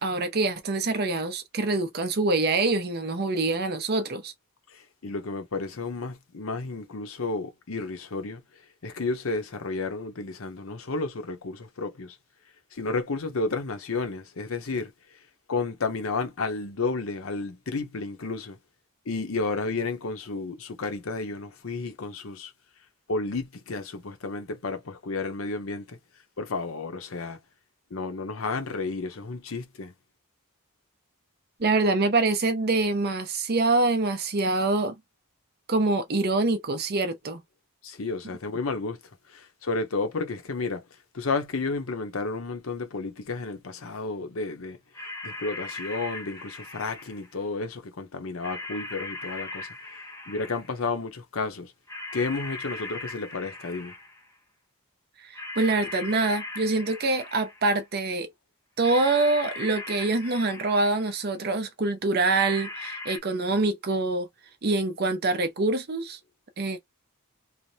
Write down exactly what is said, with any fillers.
ahora que ya están desarrollados, que reduzcan su huella a ellos y no nos obliguen a nosotros. Y lo que me parece aún más, más incluso irrisorio es que ellos se desarrollaron utilizando no solo sus recursos propios, sino recursos de otras naciones, es decir, contaminaban al doble, al triple incluso, y, y ahora vienen con su, su carita de yo no fui y con sus políticas supuestamente para pues cuidar el medio ambiente. Por favor, o sea, no, no nos hagan reír, eso es un chiste. La verdad me parece demasiado, demasiado como irónico, ¿cierto? Sí, o sea, es de muy mal gusto. Sobre todo porque es que, mira, tú sabes que ellos implementaron un montón de políticas en el pasado de, de- de explotación, de incluso fracking y todo eso que contaminaba acuíferos y toda la cosa. Y mira que han pasado muchos casos. ¿Qué hemos hecho nosotros que se le parezca? Dime. Pues la verdad, nada. Yo siento que aparte de todo lo que ellos nos han robado a nosotros, cultural, económico y en cuanto a recursos, eh,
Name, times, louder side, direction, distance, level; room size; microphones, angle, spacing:
voice 1, 0.0-4.3 31.6-35.0 35.7-37.4 55.2-58.3 58.8-64.3 64.6-66.2 66.6-66.8, right 3 dB, 45° right, 0.6 m, -25 dB
voice 2, 4.7-8.4 8.8-12.2 12.7-14.9 15.5-18.6 19.1-22.5 23.1-26.0 26.4-27.4 27.9-29.9 37.8-39.0 39.3-40.8 41.1-44.8 45.2-49.7 50.3-51.7 52.1-53.9, left 3 dB, 65° left, 0.7 m, -32 dB
sound 1, 43.9-44.0 44.9-47.4 48.4-50.8 51.9-54.3 55.3-57.8 58.8-61.2 62.3-63.2, left 2 dB, 10° left, 0.9 m, -39 dB
3.2 x 2.1 x 2.7 m
head